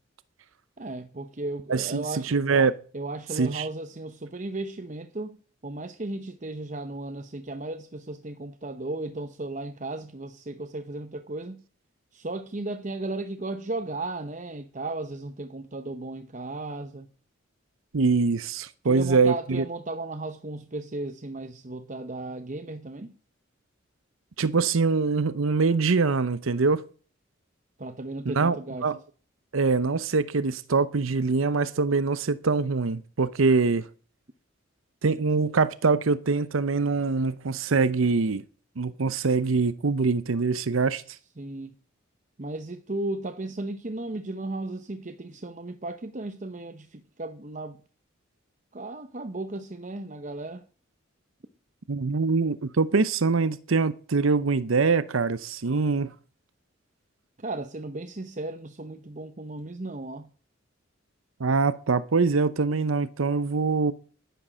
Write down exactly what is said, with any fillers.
É, porque eu, Mas se, eu se acho, tiver. eu acho a Se, Lan House ti- assim um super investimento. Por mais que a gente esteja já no ano assim que a maioria das pessoas tem computador, então celular em casa, que você consegue fazer muita coisa. Só que ainda tem a galera que gosta de jogar, né? E tal, às vezes não tem um computador bom em casa. Isso, Tu ia pois é, eu montar, tu ia queria. montar uma lan house com uns P Cs assim mais voltada a gamer também, Tipo assim, um, um mediano, entendeu? pra também não ter tanto Não, gasto. não, é, não ser aqueles top de linha, mas também não ser tão ruim. Porque tem, o capital que eu tenho também não, não consegue, não consegue cobrir, entendeu? Esse gasto. Sim. Mas e tu tá pensando em que nome de lan house assim? Porque tem que ser um nome impactante também, onde fica na, com a com a boca assim, né? Na galera. Não- Eu tô pensando ainda, tem, teria alguma ideia, cara? Sim. Cara, sendo bem sincero, não sou muito bom com nomes não, ó. Ah, tá. Pois é, eu também não. Então eu vou.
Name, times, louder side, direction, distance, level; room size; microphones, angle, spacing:
voice 1, 0.8-2.4 2.9-5.4 5.6-11.6 12.1-17.1 18.8-23.1 27.8-28.9 41.4-41.7 42.4-47.8 48.7-50.6 57.4-60.3, right 2 dB, 35° right, 0.8 m, -35 dB
voice 2, 1.7-2.8 3.4-3.7 17.9-19.6 24.4-26.8 28.2-28.6 28.8-29.0 29.5-33.8 35.0-38.4 38.8-41.0 51.9-56.1 61.4-63.9, right 4 dB, 80° right, 0.7 m, -24 dB
11.5 x 9.9 x 6.3 m
head